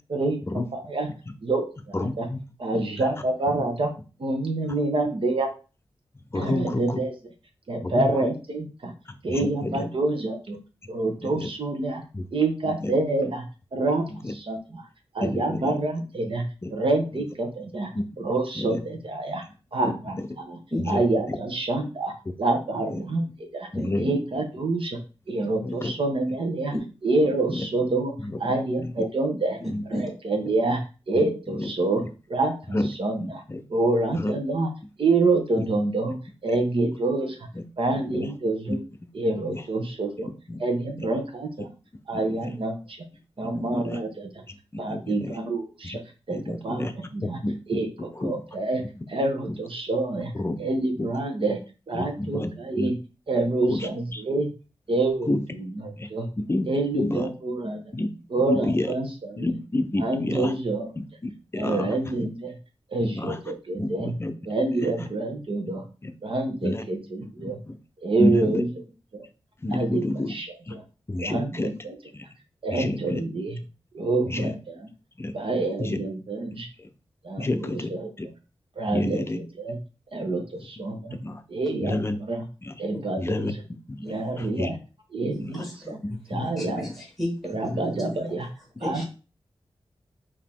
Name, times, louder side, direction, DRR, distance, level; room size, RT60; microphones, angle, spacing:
voice 1, 0.1-0.4 0.9-1.1 1.4-2.3 2.6-3.9 4.2-5.5 6.3-7.1 7.7-8.9 9.2-10.6 10.9-12.0 12.3-13.4 13.7-14.9 15.1-16.4 16.7-17.9 18.2-19.4 19.7-20.6 20.9-23.3 23.5-23.7 24.0-25.0 25.3-26.7 27.0-28.1 28.4-29.6 30.0-30.8 31.1-32.0 32.3-33.4 33.7-34.7 35.0-36.2 36.4-37.5 37.8-38.8 39.1-40.3 40.6-41.7 42.1-43.0 43.4-44.4 44.8-46.0 46.3-46.4 46.6-47.4 47.7-48.8 49.1-50.3 50.6-51.6 51.9-52.9 53.3-54.5 54.9-55.8 56.1-56.3 56.7-57.8 58.3-59.6 60.0-60.9 61.6-62.5 62.9-64.1 64.5-65.8 66.2-67.6 68.0-68.7 69.1-69.3 69.7-70.0 70.3-70.8 71.2-71.9 72.6-73.6 73.9-74.6 75.3-76.7 77.2-78.1 78.8-79.2 79.6-79.8 80.1-81.2 81.5-82.0 82.3-82.4 82.8-83.5 84.0-84.8 85.1-85.6 86.3-86.9 87.5-88.5 88.8-89.0, right 2 dB, 60° right, 4 dB, 1.1 m, -27 dB
voice 2, 1.9-2.4 2.7-3.1 3.5-3.6 6.3-7.0 7.8-8.3 9.1-9.9 11.2-11.5 12.1-12.3 12.6-12.9 14.2-14.3 15.2-15.8 16.6-16.7 17.1-17.2 17.9-18.0 18.6-18.8 20.1-20.2 20.9-21.0 21.3-21.4 22.8-23.0 23.8-24.0 25.6-25.9 27.5-27.7 28.2-28.4 28.8-29.1 29.7-29.8 31.5-31.7 32.0-32.1 32.7-32.9 33.2-33.6 34.2-34.4 35.6-35.7 37.5-37.6 37.9-38.3 38.7-38.8 39.5-39.6 40.2-40.6 42.1-42.4 43.4-44.0 44.5-45.4 45.8-46.0 46.3-46.9 47.2-48.3 49.0-49.1 49.5-49.6 50.3-50.6 51.0-51.1 51.9-52.9 53.7-54.2 55.3-55.4 56.0-56.1 56.4-56.7 56.9-57.3 57.9-58.1 58.5-58.9 59.4-60.6 61.2-62.0 63.0-63.4 63.7-64.3 66.0-66.1 66.6-66.9 67.4-67.8 68.2-68.6 69.6-70.3 70.7-70.8 71.1-71.7 72.1-72.3 72.7-73.2 74.3-74.5 75.2-75.3 75.8-76.0 76.8-76.9 77.4-77.9 78.2-78.3 78.9-79.4 80.8-81.4 81.8-82.2 82.6-82.8 83.2-83.6 83.9-84.1 84.4-84.8 85.4-85.6 86.0-86.5 86.8-86.9 87.7-88.1, left 1 dB, 25° left, 8 dB, 0.6 m, -30 dB
voice 3, 23.7-24.1 29.6-30.1 31.2-31.3 84.0-84.5 85.5-86.0 86.6-87.5 88.0-88.4 88.8-89.0, left 1 dB, ahead, 1 dB, 1.7 m, -33 dB
4.8 x 3.0 x 3.6 m, 0.33 s
wide cardioid pair, 105°, 10 cm